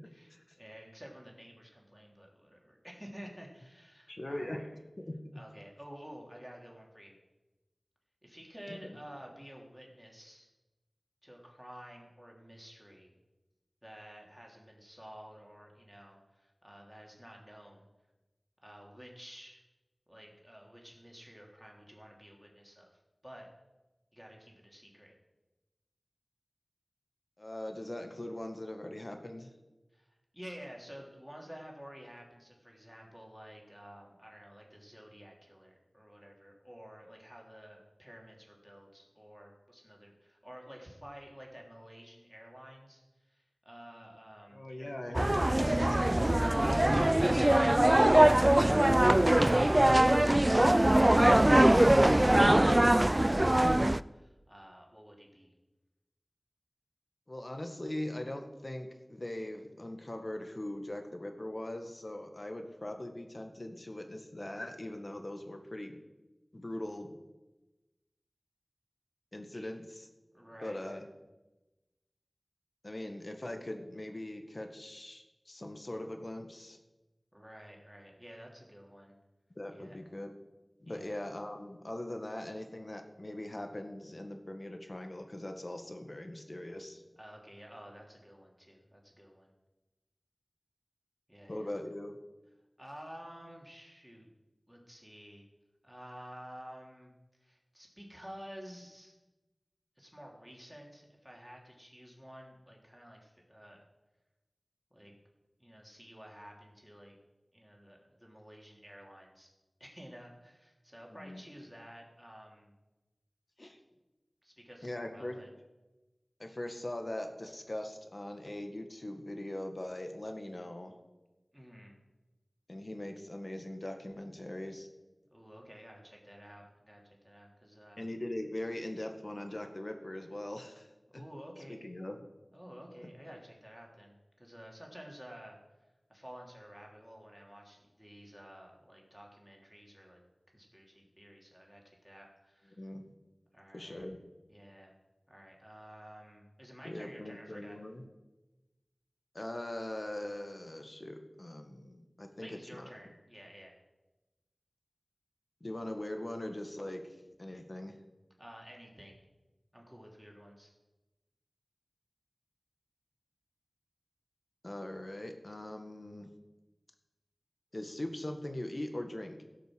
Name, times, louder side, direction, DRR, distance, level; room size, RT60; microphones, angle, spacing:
voice 1, 0.1-4.7 5.3-7.1 8.2-10.5 11.2-13.1 13.8-17.9 18.6-19.6 20.1-22.9 23.2-23.5 24.1-25.1 29.9-44.9 46.7-48.4 48.7-55.5 69.5-69.7 70.3-71.0 77.3-79.1 79.7-80.0 80.8-81.2 87.2-89.5 91.3-91.8 92.8-94.3 94.7-95.4 95.8-97.1 97.4-99.2 100.0-103.8 104.9-105.1 105.6-107.2 107.5-109.5 109.8-112.7 114.4-115.5 121.5-122.0 125.3-128.1 131.1-131.8 132.5-135.6 136.1-140.2 140.5-142.9 143.5-144.1 144.5-144.9 145.3-147.8 152.4-153.7 158.4-159.2 159.7-160.7, equal, 5° right, -1 dB, 3.3 m, -51 dB
voice 2, 4.1-4.6 5.0-5.1 8.7-9.0 27.4-29.5 44.5-46.6 57.3-66.0 66.5-67.1 69.3-70.1 70.6-71.1 72.8-76.8 79.5-80.3 80.8-87.0 91.5-92.2 111.1-111.4 113.6-113.8 114.8-115.3 116.4-120.9 122.7-124.9 128.0-130.9 131.1-131.2 131.8-132.2 142.8-143.1 143.7-144.2 146.8-148.0 149.3-152.9 155.6-157.0 157.4-158.0 164.6-166.3 167.7-169.4, left 1 dB, 50° left, 5 dB, 1.7 m, -41 dB
sound 1, 45.1-54.0, right 1 dB, 30° right, 0.3 m, -22 dB
17.0 x 6.7 x 6.3 m, 1.1 s
wide cardioid pair, 45°, 0 cm